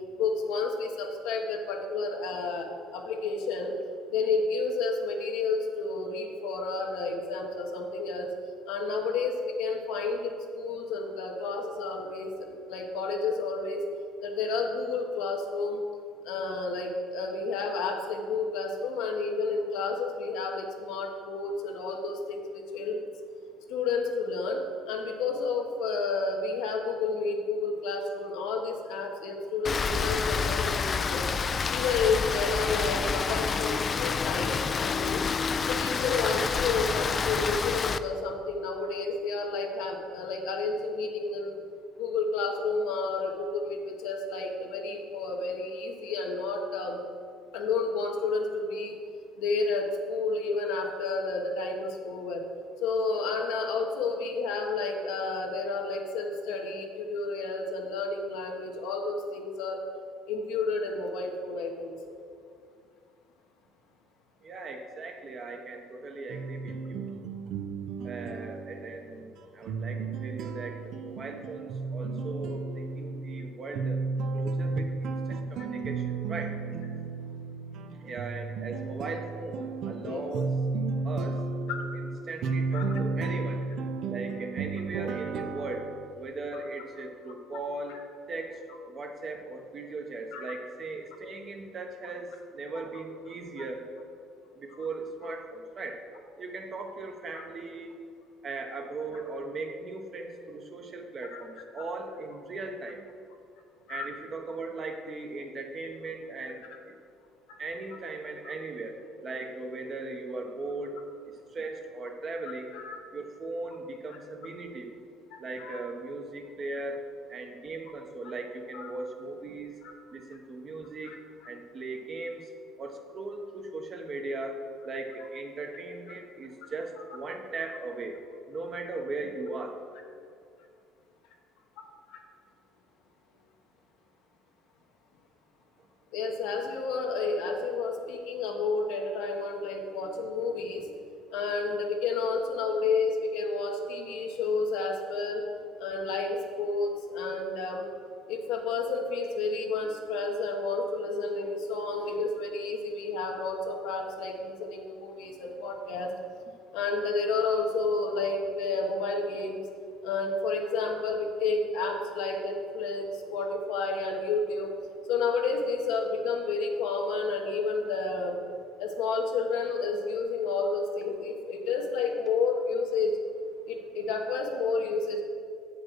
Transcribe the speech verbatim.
books. Once we subscribe that particular uh, application, then it gives us materials to read for our uh, exams or something else. And nowadays we can find in schools and uh, classes always, like colleges always, that there are Google Classroom. Uh, like uh, we have apps like Google Classroom, and even in classes we have like smart boards and all those things which helps students to learn. And because of uh, we have Google Meet, Google Classroom, all these apps help students to learn. Even if they are or something nowadays, they are like have uh, like arranging meeting in Google Classroom or Google Meet, which is like very uh, very easy and not um, and don't want students to be there at school even after the, the time is over. So and uh, also we have like uh, there are like self-study tutorials and learning language. All those things are included in mobile phone, I think. So. Yeah, exactly. I can totally agree with you. Uh, and then I would like to tell you that the mobile phones also making the world closer with instant communication, right? Yeah, and as mobile phone allows us to instantly talk to anyone, like anywhere in the world, whether it's uh, through call, text, WhatsApp, or video chats. Like say, staying in touch has never been easier before smartphones, right? You can talk to your family uh, abroad or make new friends through social platforms, all in real time. And if you talk about like the entertainment and anytime and anywhere, like whether you are bored, stressed, or traveling, your phone becomes a mini T V, like a music player and game console. Like you can watch movies, listen to music, and play games, or scroll through social media. Like entertainment is just one tap away, no matter where you are. Yes, as you were uh, as you were speaking about entertainment, like watching movies, and we can also nowadays we can watch T V shows as well, and live sports. And um, if a person feels very much stressed and wants to listen in a song, it is very easy. We have lots of apps like listening to movies and podcasts, and there are also like the mobile games. And for example, we take apps like Netflix, Spotify, and YouTube. So nowadays these have become very common, and even the, the small children is using all those things. If it is like more usage, it, it acquires more usage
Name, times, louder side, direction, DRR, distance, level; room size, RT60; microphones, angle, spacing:
voice 1, 0.2-3.7 4.1-8.3 8.7-13.8 14.2-15.8 16.2-23.0 23.7-31.2 31.7-35.2 35.6-41.6 42.0-47.0 47.5-49.0 49.4-52.4 52.8-59.8 60.3-62.1 80.1-80.3 82.7-82.9 87.9-88.0 90.3-90.6 97.3-97.4 101.3-101.4 103.9-104.1 107.5-107.6 108.4-108.5 112.4-113.0 115.3-115.8 118.7-118.9 119.8-119.9 121.0-121.1 132.1-132.2 136.1-140.9 141.3-145.4 145.8-147.9 148.3-156.1 156.7-159.6 160.0-164.7 165.1-168.4 168.8-173.2 173.7-175.2, left 4 dB, 85° left, 2 dB, 1.1 m, -31 dB
Rain, 29.6-38.0, left 5 dB, 35° left, 0.3 m, -28 dB
voice 2, 64.4-67.1 68.0-74.0 74.3-76.6 78.0-80.6 81.0-81.4 81.9-83.6 84.1-88.0 88.3-93.9 94.5-96.0 96.4-98.0 98.4-103.1 103.9-107.0 107.6-112.7 113.1-115.0 115.4-119.7 120.1-121.2 121.4-122.5 122.8-128.2 128.5-129.8 139.6-141.0 149.8-150.2, right 3 dB, 40° right, 4 dB, 1.0 m, -38 dB
sound 1, 66.3-86.1, right 4 dB, 65° right, 0.5 m, -33 dB
7.7 x 5.3 x 6.1 m, 2.3 s
cardioid pair, 105°, 0 cm